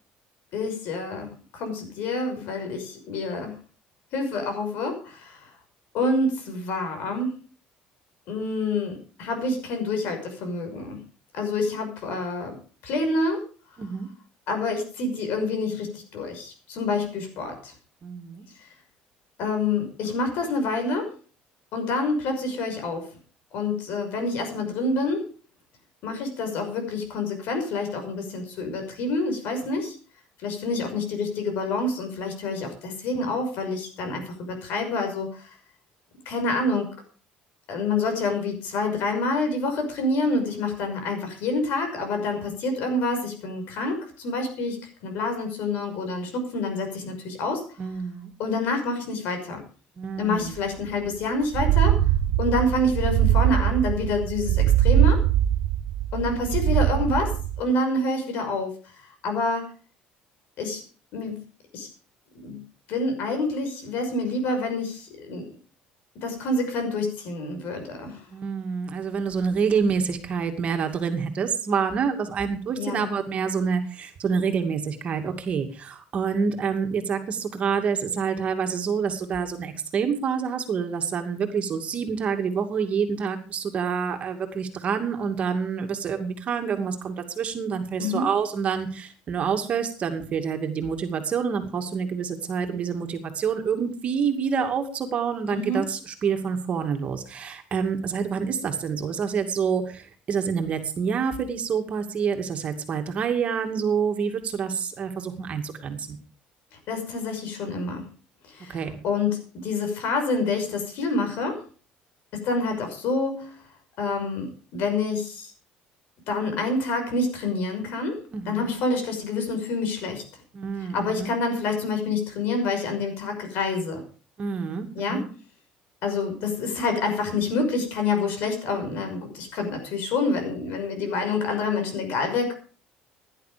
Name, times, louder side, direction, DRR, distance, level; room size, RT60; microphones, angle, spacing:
voice 1, 0.5-3.6 4.1-5.5 5.9-7.4 8.3-11.0 11.3-12.5 12.8-13.4 14.5-17.7 19.4-21.1 21.7-23.1 23.5-25.3 26.0-30.0 30.4-35.5 36.3-36.9 37.7-47.6 48.4-49.6 50.2-52.0 52.4-55.2 56.1-58.8 59.2-59.7 60.6-60.8 61.1-61.4 61.7-61.9 62.4-62.6 62.9-65.5 66.2-68.2 72.8-73.1 88.0-88.3 95.5-95.8 106.9-108.1 108.5-108.8 109.0-111.6 112.3-113.6 114.0-115.5 116.3-120.2 120.9-124.0 124.9-125.2 126.0-132.5, left 3 dB, 65° left, 5 dB, 6.0 m, -27 dB
voice 2, 13.8-14.1 18.0-18.5 47.8-48.3 50.0-50.7 68.3-106.2 108.7-109.0 118.3-118.7 120.5-121.3 124.4-125.3, right 6 dB, 40° right, 5 dB, 2.4 m, -27 dB
sound 1, 50.6-50.7 50.9-51.0 51.4-57.6, right 12 dB, 65° right, 0.8 m, -22 dB
16.0 x 11.0 x 5.1 m, 0.38 s
cardioid pair, 140°, 3 cm